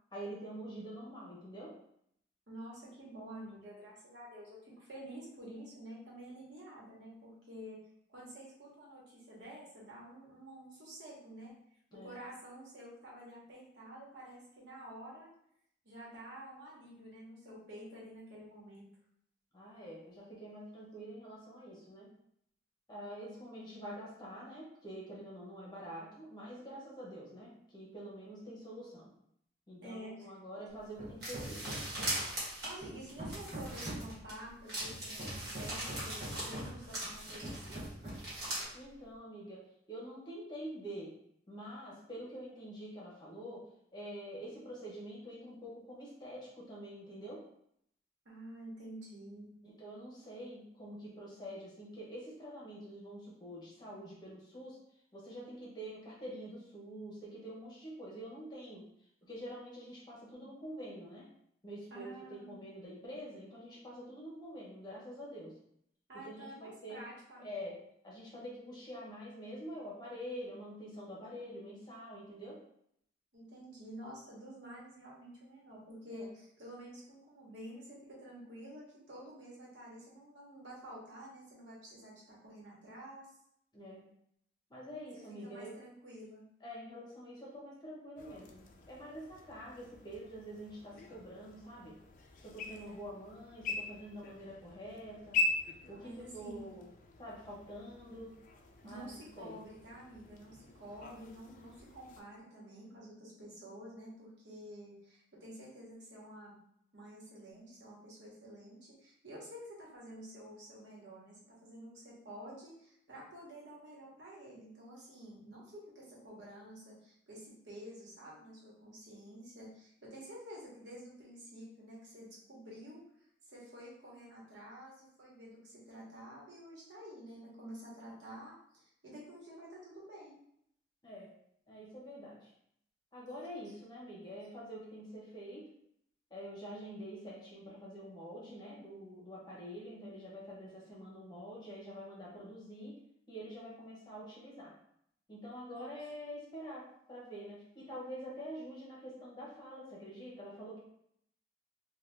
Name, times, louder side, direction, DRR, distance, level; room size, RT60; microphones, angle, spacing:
voice 1, 0.1-1.7 11.9-12.2 19.5-22.1 22.9-29.1 29.7-31.6 38.7-39.6 39.9-41.1 41.5-43.6 43.9-47.4 49.6-54.8 55.1-58.8 59.3-61.3 61.6-65.5 66.1-67.0 67.4-67.8 68.0-72.6 76.1-76.3 83.7-84.0 84.7-85.8 86.6-92.0 92.4-95.4 95.9-96.9 97.2-98.3 98.8-99.1 99.4-99.6 131.0-131.3 131.7-132.5 133.1-135.6 136.3-143.0 143.3-144.7 145.3-150.8, equal, 25° left, -5 dB, 0.9 m, -46 dB
voice 2, 2.5-7.8 8.1-11.6 11.9-15.3 15.8-18.8 29.8-30.3 32.6-37.9 48.2-49.5 61.9-62.6 66.1-67.7 73.3-83.3 85.4-86.4 92.7-93.2 96.0-96.8 98.8-106.5 106.9-123.0 123.5-130.4 145.7-145.9, equal, 85° right, -5 dB, 1.1 m, -50 dB
Hammer, 31.0-32.4 32.8-34.2 34.8-36.9 37.4-38.4, right 1 dB, 35° right, 0.8 m, -44 dB
sound 1, 31.2-34.3 34.7-38.6, right 1 dB, 60° right, 1.3 m, -40 dB
sound 2, 88.2-102.2, left 3 dB, 45° left, 0.3 m, -42 dB
2.8 x 2.3 x 3.3 m, 0.72 s
head